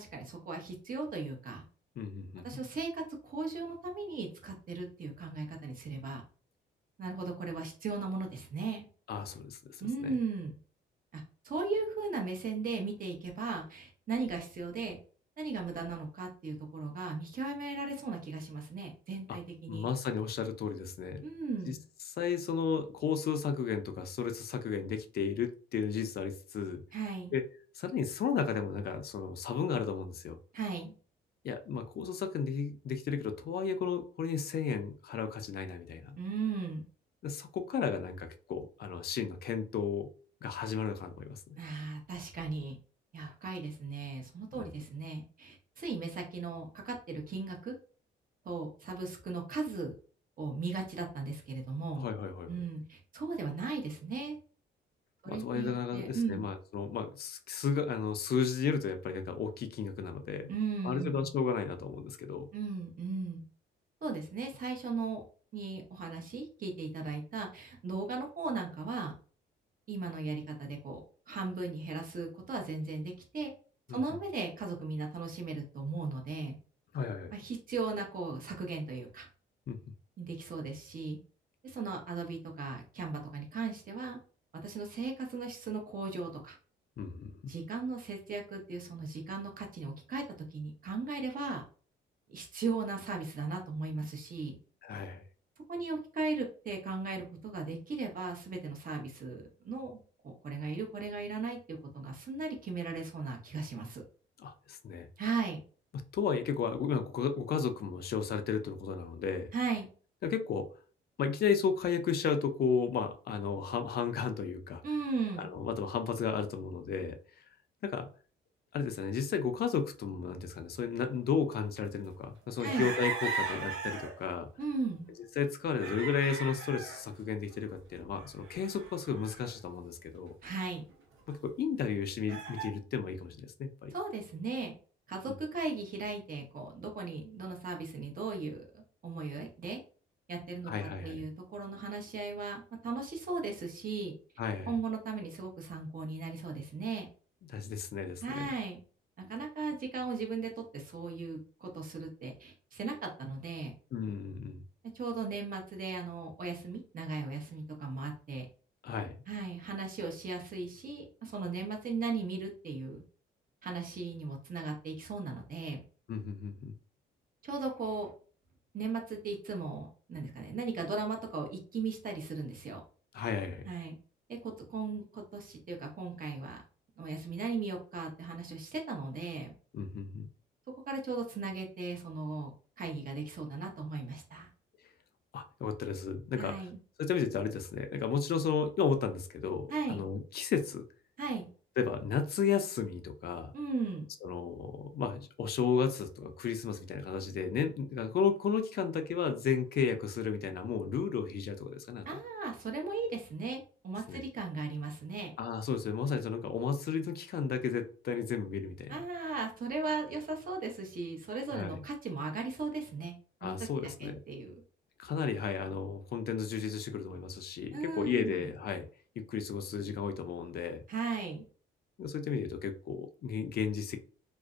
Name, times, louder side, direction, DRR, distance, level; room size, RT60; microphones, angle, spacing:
voice 1, 0.0-1.6 2.4-6.2 7.0-8.9 9.8-10.6 11.1-15.0 15.4-19.9 21.2-21.8 26.9-27.3 30.5-30.9 36.1-36.8 41.6-42.8 43.1-47.7 48.4-49.9 50.4-52.0 52.5-54.4 55.2-56.5 60.5-61.3 62.5-63.4 64.0-65.2 65.5-69.1 69.9-71.0 71.3-73.5 73.9-76.5 77.3-79.3 80.2-81.2 81.6-84.2 84.6-86.6 87.5-91.6 92.3-94.6 95.7-104.0 105.2-105.6 109.5-109.9 114.8-115.5 122.6-122.9 124.6-125.1 130.4-130.9 133.9-134.7 135.1-139.8 140.3-144.1 144.7-147.1 148.2-148.8 149.2-153.7 154.9-158.5 159.3-163.0 163.6-165.8 167.4-168.1 168.7-172.8 173.7-173.9 174.3-176.6 177.0-179.5 180.9-182.5 182.8-184.5 186.4-186.8 189.7-190.0 191.2-191.5 193.5-194.0 202.0-205.3 208.9-213.1 213.4-214.5 217.7-218.5 220.9-221.4, right 4 dB, 45° right, 2 dB, 0.8 m, -37 dB
voice 2, 2.0-2.6 9.1-10.2 19.7-21.2 21.7-21.8 22.2-26.8 27.3-27.4 27.7-30.4 31.4-36.2 37.2-40.1 40.4-41.6 44.6-44.7 52.0-52.5 55.3-60.5 60.8-62.5 73.9-74.0 76.9-77.3 79.7-79.8 87.0-87.5 94.8-95.2 104.4-105.1 106.1-109.5 110.2-110.7 111.2-114.8 115.4-117.2 117.8-118.1 118.7-124.5 125.4-130.3 131.3-134.0 135.3-135.4 140.7-141.2 144.4-144.7 147.5-148.5 153.9-154.6 158.8-159.2 166.1-166.7 173.1-173.7 179.7-180.3 185.3-186.5 187.0-190.8 191.8-193.5 194.2-202.2 204.1-204.2 205.4-209.0 211.5-211.8 213.4-214.2 215.0-218.9 219.2-220.8 222.0-224.0, left 6 dB, 50° left, 8 dB, 0.4 m, -34 dB
sound 1, 122.6-124.2 124.6-124.7 125.8-127.1 127.5-127.6 128.2-129.6 130.9-131.0 131.3-131.4 132.3-132.7, right 5 dB, 90° right, 0.7 m, -37 dB
2.5 x 2.1 x 2.4 m, 0.40 s
cardioid pair, 90°, 20 cm